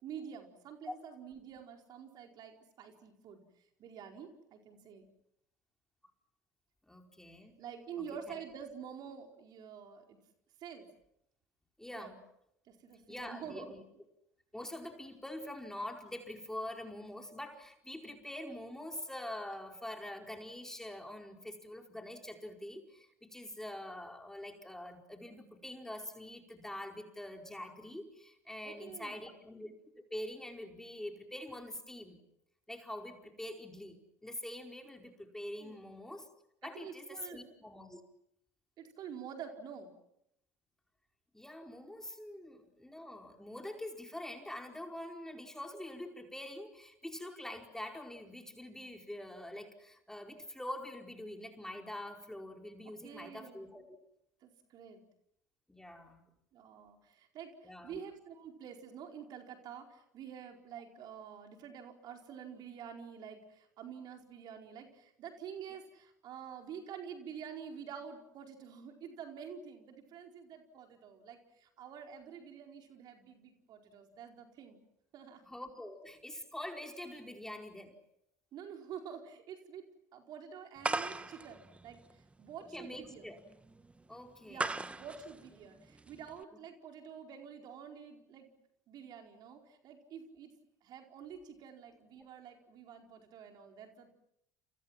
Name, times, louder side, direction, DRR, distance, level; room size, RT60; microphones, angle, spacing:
voice 1, 0.0-3.4 3.8-5.1 7.6-10.2 10.6-10.9 11.9-12.1 12.6-13.7 28.6-29.3 35.6-35.8 36.7-37.5 38.8-39.9 53.0-53.8 54.4-55.0 56.5-74.8 75.1-75.4 78.5-79.8 80.1-83.3 84.5-88.5 88.9-90.5 90.8-94.1, right 7 dB, 50° right, 3 dB, 4.7 m, -48 dB
voice 2, 6.9-7.6 8.0-8.1 11.8-12.2 13.1-13.8 14.5-32.2 32.7-36.3 36.6-38.0 41.3-54.0 55.7-56.2 57.6-58.0 75.5-77.9 82.7-83.4 84.1-84.8, left 1 dB, 5° left, 3 dB, 4.9 m, -45 dB
sound 1, 80.8-86.4, right 3 dB, 15° right, 1.3 m, -40 dB
29.5 x 29.0 x 5.9 m, 0.78 s
hypercardioid pair, 70°, 9 cm